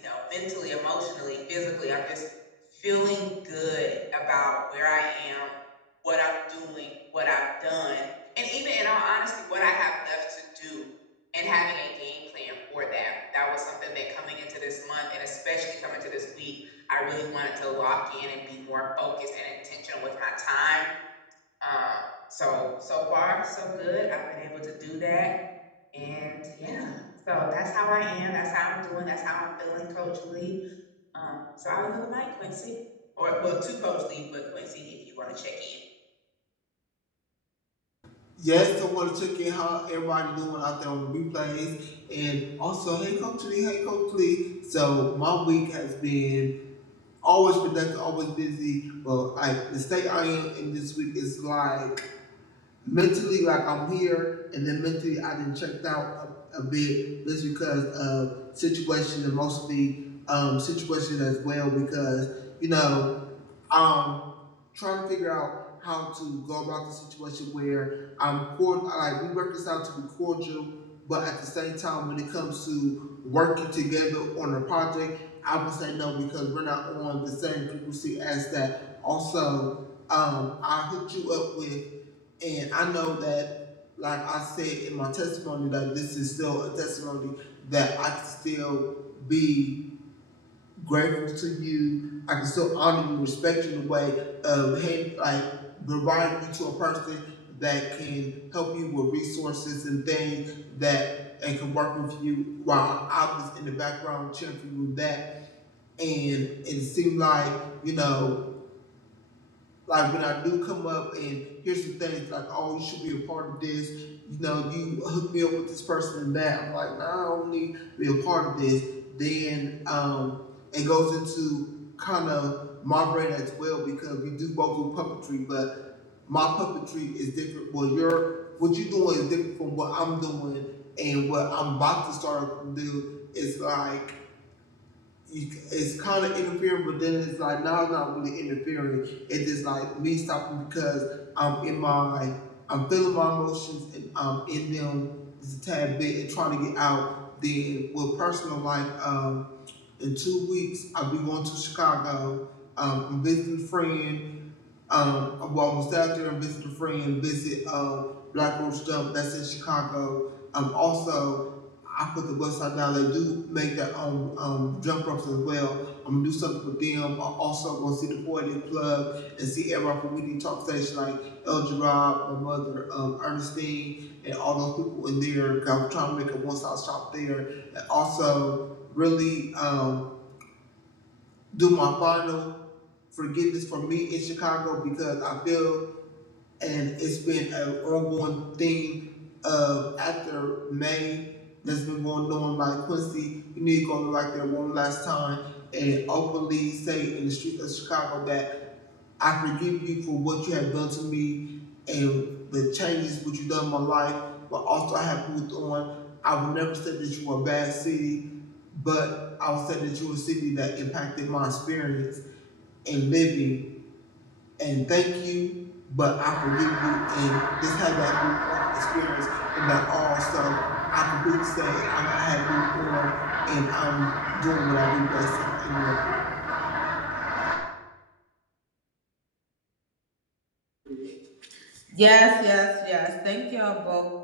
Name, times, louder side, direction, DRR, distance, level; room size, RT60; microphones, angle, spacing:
voice 1, 0.0-2.2 2.8-5.5 6.0-8.1 8.4-10.9 11.3-20.9 21.6-22.0 22.3-25.3 25.9-30.5 31.1-31.4 31.6-32.7 33.2-35.8, left 3 dB, 55° left, 0 dB, 3.7 m, -29 dB
voice 2, 38.4-46.5 47.2-52.0 52.8-57.0 57.2-58.3 58.6-59.9 60.3-63.1 63.7-64.2 64.7-65.5 65.8-67.9 68.2-70.7 71.1-79.7 80.1-81.8 82.4-83.5 84.0-88.8 89.1-89.7 90.8-95.5 95.8-101.1 101.4-105.2 106.0-107.5 107.8-108.4 109.9-111.4 111.6-118.8 119.1-120.3 120.7-121.6 122.0-122.5 122.8-125.8 126.3-128.2 128.6-130.6 131.0-133.0 133.3-134.0 135.3-142.3 142.7-145.1 145.4-147.0 147.3-149.4 150.0-152.4 152.8-154.2 154.9-158.1 158.3-160.2 160.5-161.4 161.8-178.5 178.9-180.0 181.5-182.5 183.2-185.8 186.6-189.0 189.4-191.2 191.6-193.3 193.5-198.6 199.2-201.5 201.9-204.2 204.5-208.2 208.7-209.1 209.4-212.4 212.8-213.6 214.6-215.5 215.9-226.3, left 1 dB, 15° left, -4 dB, 2.8 m, -27 dB
sound 1, 216.3-227.6, left 1 dB, 10° right, 2.8 m, -28 dB
voice 3, 230.9-231.2 231.9-234.0, right 2 dB, 65° right, 2 dB, 2.2 m, -21 dB
11.0 x 11.0 x 4.9 m, 1.0 s
head